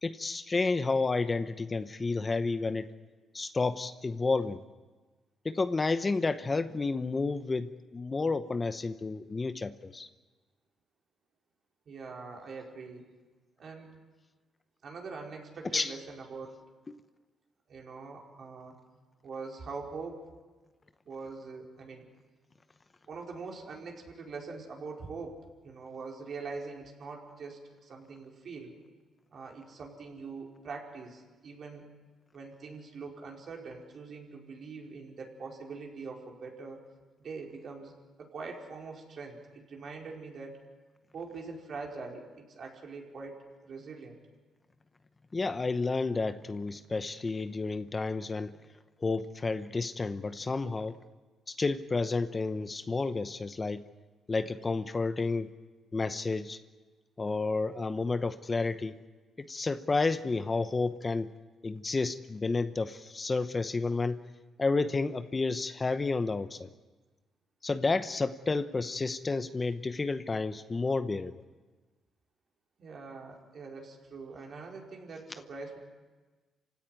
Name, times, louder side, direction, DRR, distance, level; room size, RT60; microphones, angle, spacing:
voice 1, 0.0-2.9 3.3-4.6 5.4-10.1 15.7-16.0 16.9-17.0 45.3-48.6 49.0-51.0 51.5-53.8 54.3-55.5 55.9-56.6 57.2-59.0 59.4-61.3 61.6-64.2 64.6-66.7 67.6-71.4, left 3 dB, 25° left, 11 dB, 0.9 m, -31 dB
voice 2, 11.9-13.0 13.6-14.0 14.8-16.6 17.7-18.8 19.2-20.2 21.0-22.0 23.1-25.4 25.6-28.8 29.3-31.8 32.3-36.9 37.2-37.9 38.2-40.6 41.1-44.2 72.8-75.8, right 4 dB, 55° right, 0 dB, 4.9 m, -43 dB
27.5 x 16.5 x 9.6 m, 1.3 s
cardioid pair, 90°, 0 cm